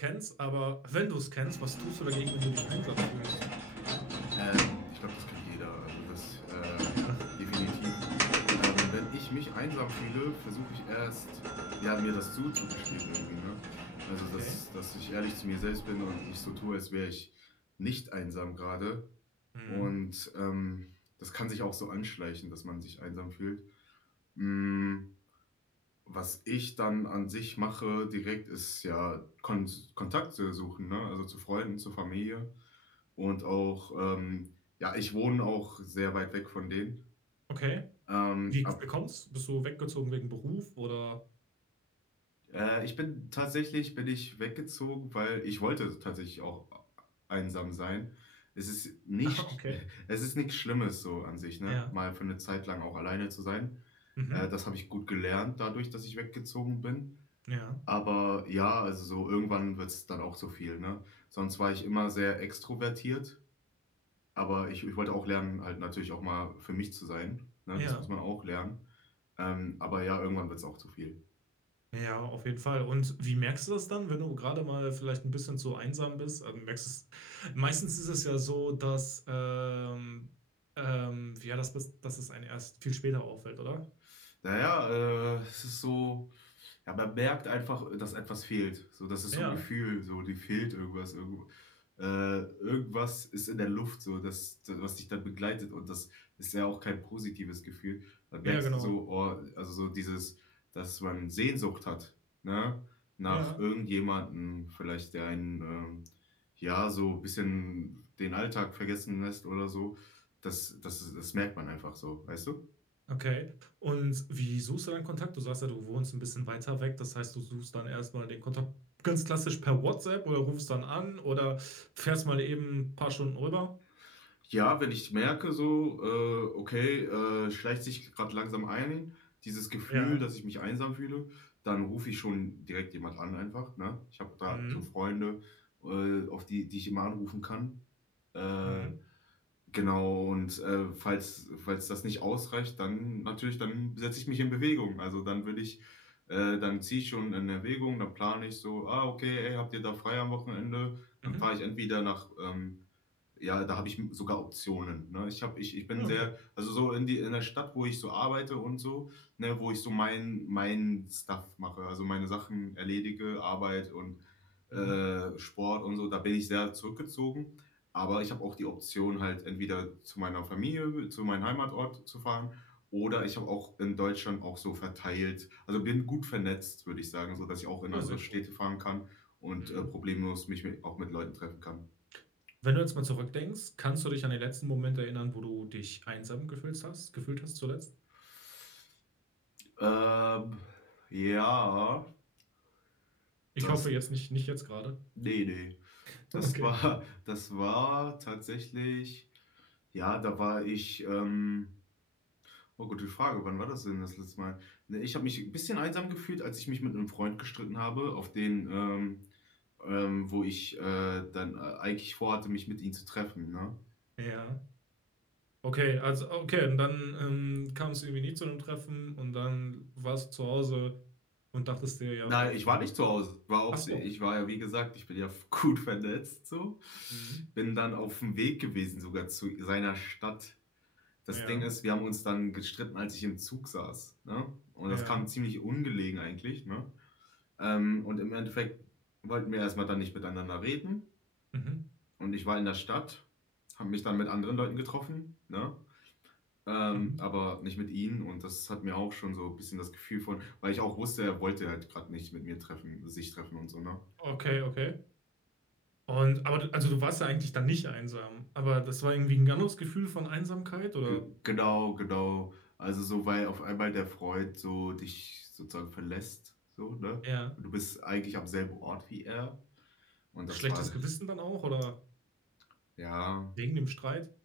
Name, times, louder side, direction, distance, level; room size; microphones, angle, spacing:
voice 1, 0.0-3.4 6.9-7.2 14.4-14.6 19.5-19.9 37.5-37.8 38.5-41.2 49.2-49.8 51.7-51.9 54.2-54.4 57.5-57.8 67.7-68.0 71.9-80.3 80.8-83.8 89.3-89.6 98.4-98.9 103.3-103.6 113.1-113.5 113.8-118.6 119.0-123.7 129.9-130.2 134.5-134.8 138.6-138.9 151.2-151.4 156.0-156.3 164.7-164.9 177.9-178.4 179.6-179.9 182.1-182.2 182.6-187.9 193.6-194.9 196.1-196.7 214.2-214.6 215.6-220.9 221.5-222.5 222.7-222.9 223.7-224.0 227.1-227.4 231.3-231.6 234.9-235.2 241.5-241.8 246.9-247.2 254.2-255.0 256.1-261.2 267.2-267.5 270.5-271.9 273.6-274.3, right 2 dB, 70° right, 0.4 m, -34 dB
sound 1, 1.4-16.7, right 1 dB, 10° right, 0.6 m, -37 dB
voice 2, 4.4-7.0 7.4-8.0 8.6-11.2 11.8-17.5 17.8-19.0 19.7-20.8 21.2-23.6 24.4-25.0 26.1-32.5 33.2-34.5 34.8-36.9 38.1-38.8 42.5-46.6 47.3-49.4 49.7-53.7 54.3-57.0 57.9-63.3 64.4-67.4 67.7-68.8 69.4-71.1 84.2-91.7 92.0-100.3 100.7-102.1 102.4-102.8 103.2-106.0 106.6-112.6 124.1-129.1 129.4-134.0 134.4-135.5 135.8-137.7 138.3-138.9 139.7-150.9 151.2-152.7 153.4-156.3 156.6-164.1 164.7-167.5 167.9-179.0 179.4-181.8 188.2-188.8 189.8-192.1 193.6-193.8 195.2-196.1 196.4-199.2 199.9-201.7 202.5-209.2 209.8-213.7 222.2-230.5 231.3-234.5 234.8-236.9 237.6-238.7 239.2-241.0 242.2-243.2 243.8-245.8 246.7-254.0 261.1-261.2 261.4-266.3 266.8-267.2 267.6-269.5 270.3-270.9 273.0-273.5, left 3 dB, 55° left, 0.5 m, -35 dB
2.6 x 2.2 x 2.5 m
head